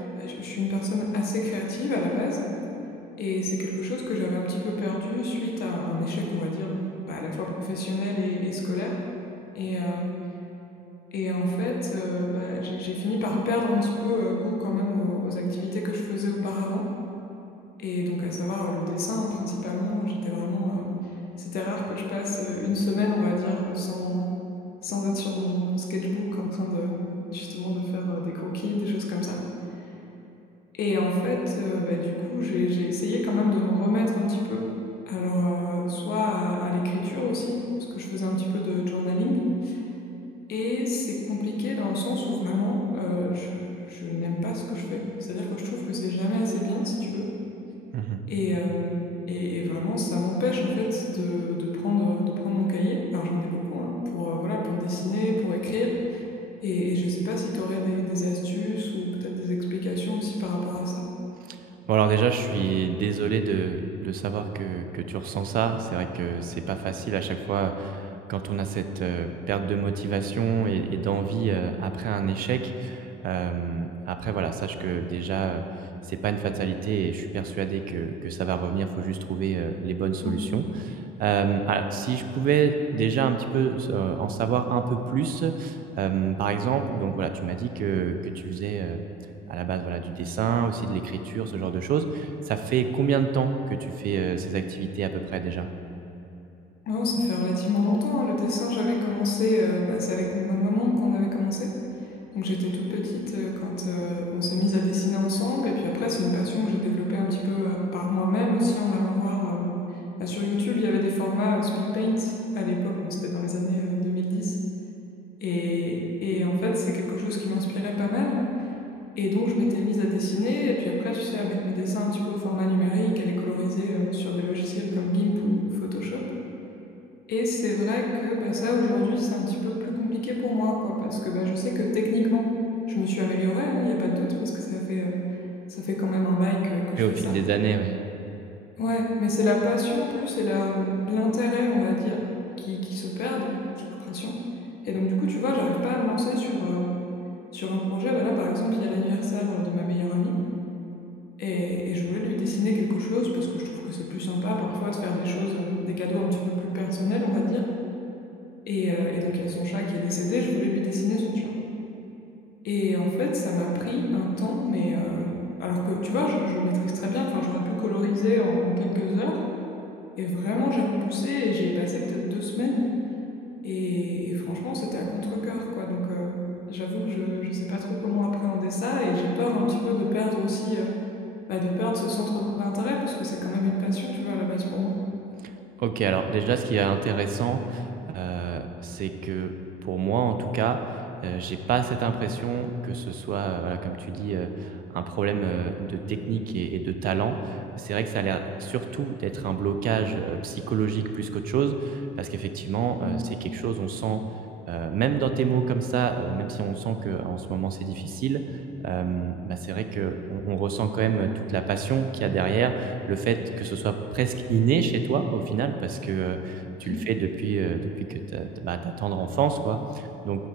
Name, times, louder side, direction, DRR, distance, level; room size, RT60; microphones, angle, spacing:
voice 1, 0.1-2.5 3.2-9.0 9.5-10.1 11.1-16.8 17.8-20.9 21.4-24.3 24.8-27.0 27.3-29.4 30.8-34.6 35.1-37.6 37.9-39.8 40.5-43.6 43.9-45.0 45.3-47.3 48.3-56.2 56.6-61.0 80.2-80.4 96.9-101.7 102.3-109.7 110.2-114.6 115.4-118.4 119.2-126.2 127.3-132.5 132.9-135.2 135.7-137.3 138.8-142.2 142.6-144.3 144.8-146.9 147.5-150.3 151.4-157.6 158.7-161.5 162.6-169.4 170.2-172.9 173.6-176.4 176.7-180.9 181.5-184.9 203.0-203.2 216.8-217.0, left 1 dB, 65° left, 0 dB, 1.1 m, -27 dB
voice 2, 61.9-75.6 76.1-89.0 89.5-95.7 137.0-138.1 185.4-185.5 185.8-189.5 189.8-204.2 204.7-208.4 208.8-220.5, right 7 dB, 60° right, 9 dB, 0.5 m, -27 dB
8.8 x 5.3 x 3.8 m, 2.9 s
cardioid pair, 110°, 17 cm